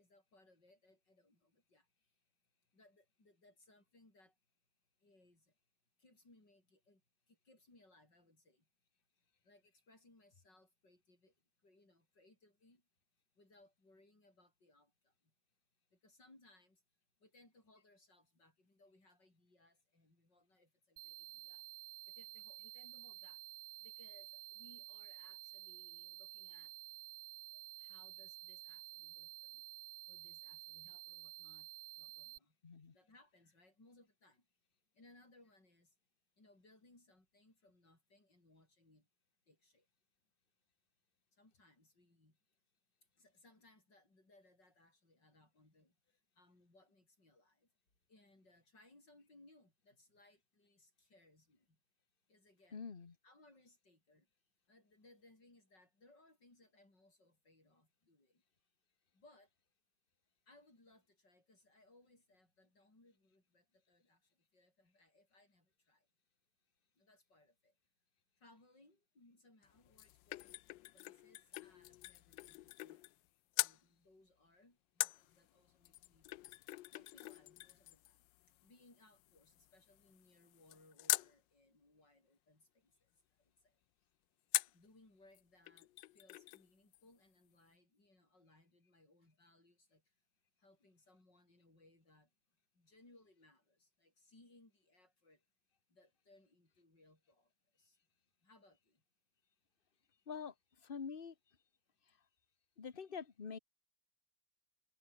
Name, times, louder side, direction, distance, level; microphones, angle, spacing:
voice 1, 0.0-2.1 2.7-4.4 5.0-5.6 6.0-7.0 7.3-8.7 9.4-12.9 13.4-15.3 15.9-16.8 17.2-21.6 22.1-23.4 23.8-26.7 27.8-29.7 30.1-31.7 32.0-32.6 32.9-34.5 34.9-36.0 36.4-39.1 39.5-39.9 41.3-42.4 43.1-47.7 48.1-51.8 52.3-52.9 53.2-54.3 54.7-58.4 59.1-59.5 60.5-66.1 66.9-67.8 68.4-70.6 70.9-73.1 73.6-76.3 76.9-78.2 78.6-83.8 84.7-90.2 90.6-92.3 92.7-95.4 95.9-98.0 98.4-99.0, left 2 dB, 55° left, 8.7 m, -68 dB
sound 1, 21.0-32.4, right 14 dB, 85° right, 1.6 m, -52 dB
voice 2, 32.6-32.9 52.7-53.1 100.3-100.5 100.8-101.3 102.8-103.6, left 6 dB, 30° left, 1.4 m, -45 dB
sound 2, 69.6-73.3 73.5-73.8 75.0-81.3 84.5-84.9 85.3-85.4 85.7-86.7 86.9-87.0, left 17 dB, 75° left, 1.1 m, -43 dB
omnidirectional pair, 2.2 m